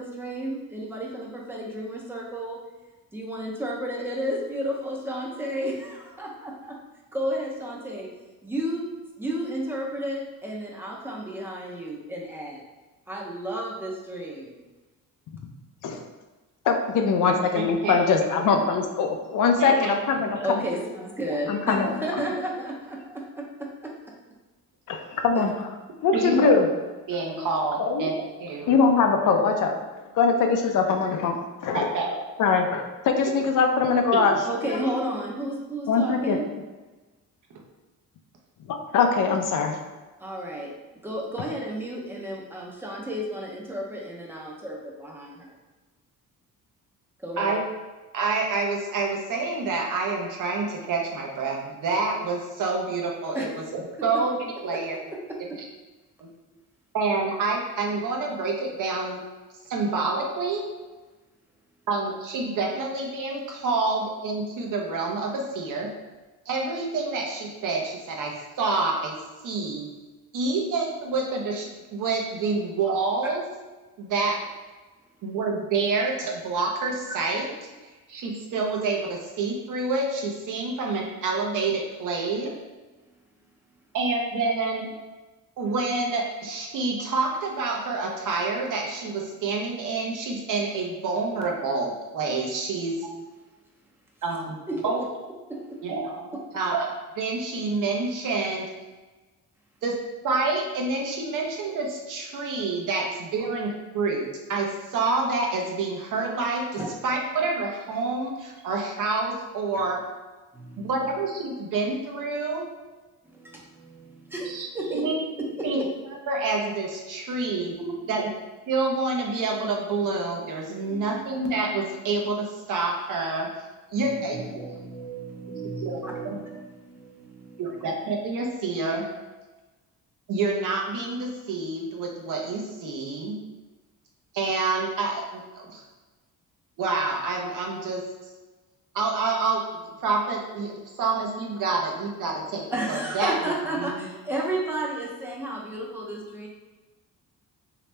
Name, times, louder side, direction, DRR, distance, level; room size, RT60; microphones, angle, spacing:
voice 1, 0.0-2.6 3.1-6.8 7.1-8.1 8.4-8.9 9.2-12.6 13.1-14.6 20.4-23.9 25.3-25.4 34.4-36.5 40.2-40.7 41.0-45.6 47.2-47.6 53.3-53.5 54.7-55.4 60.8-60.9 91.1-91.2 93.0-93.2 94.7-94.9 95.5-95.8 103.0-103.1 106.8-106.9 109.8-109.9 110.5-110.9 113.2-115.1 115.4-115.7 117.3-117.5 117.8-118.1 120.9-121.2 124.1-127.8 142.7-146.5, right 1 dB, 5° right, -2 dB, 0.6 m, -32 dB
voice 2, 16.7-20.4 21.5-21.9 24.9-25.5 26.0-26.7 27.9-28.1 28.7-29.7 30.2-31.4 31.6-31.9 32.4-34.4 35.9-36.4 38.9-39.8, left 5 dB, 60° left, 4 dB, 0.5 m, -22 dB
voice 3, 17.3-18.0 18.4-18.5 19.6-19.9 20.3-20.4 26.1-26.6 27.1-28.7 31.7-32.1 34.1-34.3 47.4-47.6 48.1-53.6 54.0-54.9 55.4-55.5 56.9-59.2 59.7-60.6 61.9-65.9 66.5-69.1 69.4-69.8 70.3-71.7 71.9-73.4 74.0-74.3 75.2-77.5 78.1-82.5 83.9-84.8 85.6-93.0 94.2-94.6 94.8-95.0 95.8-96.9 97.1-98.6 99.8-99.9 100.2-110.0 110.8-112.7 114.4-114.7 114.9-115.1 115.6-115.8 116.3-117.7 118.1-118.3 118.7-123.5 123.9-124.6 125.8-126.4 127.6-129.0 130.3-133.4 134.3-135.8 136.8-138.0 138.9-139.6 140.0-143.5 143.8-144.1, right 3 dB, 60° right, 0 dB, 0.8 m, -28 dB
3.1 x 2.8 x 3.3 m, 1.2 s
cardioid pair, 120°, 35 cm